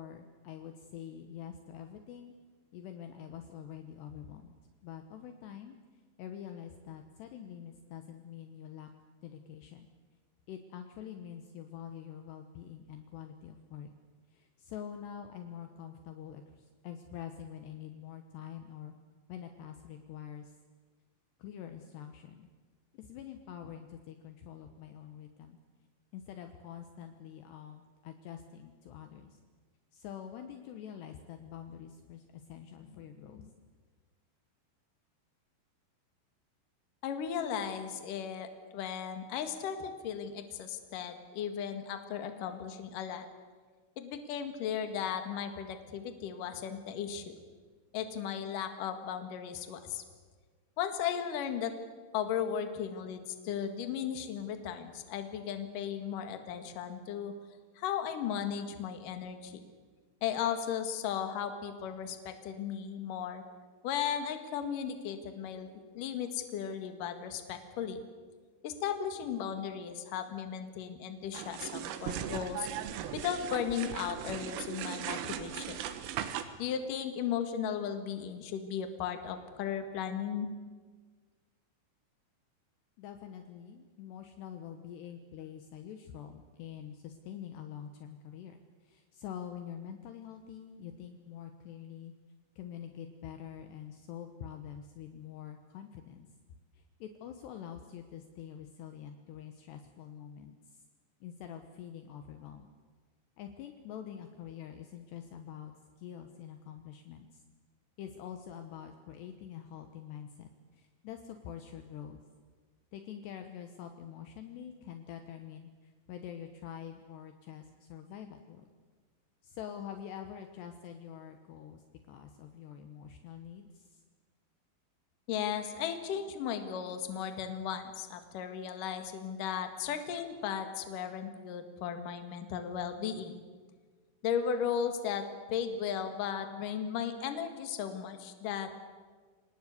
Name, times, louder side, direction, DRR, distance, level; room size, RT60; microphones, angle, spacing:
voice 1, 0.0-2.3 2.7-4.5 4.8-5.8 6.2-8.9 9.2-9.9 10.5-13.9 14.3-18.9 19.3-20.5 21.4-22.5 22.9-25.6 26.1-29.4 29.9-33.5 83.0-92.1 92.6-96.3 96.7-100.8 101.2-102.7 103.4-105.7 106.0-107.4 108.0-112.2 112.9-118.7 119.4-124.0, left 9 dB, 75° left, 6 dB, 2.9 m, -46 dB
voice 2, 37.0-43.3 44.0-47.4 47.9-50.0 50.8-51.7 52.1-57.3 57.8-59.6 60.2-63.4 63.8-65.7 65.9-68.0 68.6-72.7 73.1-75.8 76.6-80.5 125.3-133.4 134.2-138.7, left 8 dB, 55° left, 7 dB, 2.8 m, -36 dB
sound 1, 71.3-76.4, right 10 dB, 85° right, 3.8 m, -38 dB
26.5 x 19.0 x 8.3 m, 1.5 s
omnidirectional pair, 5.6 m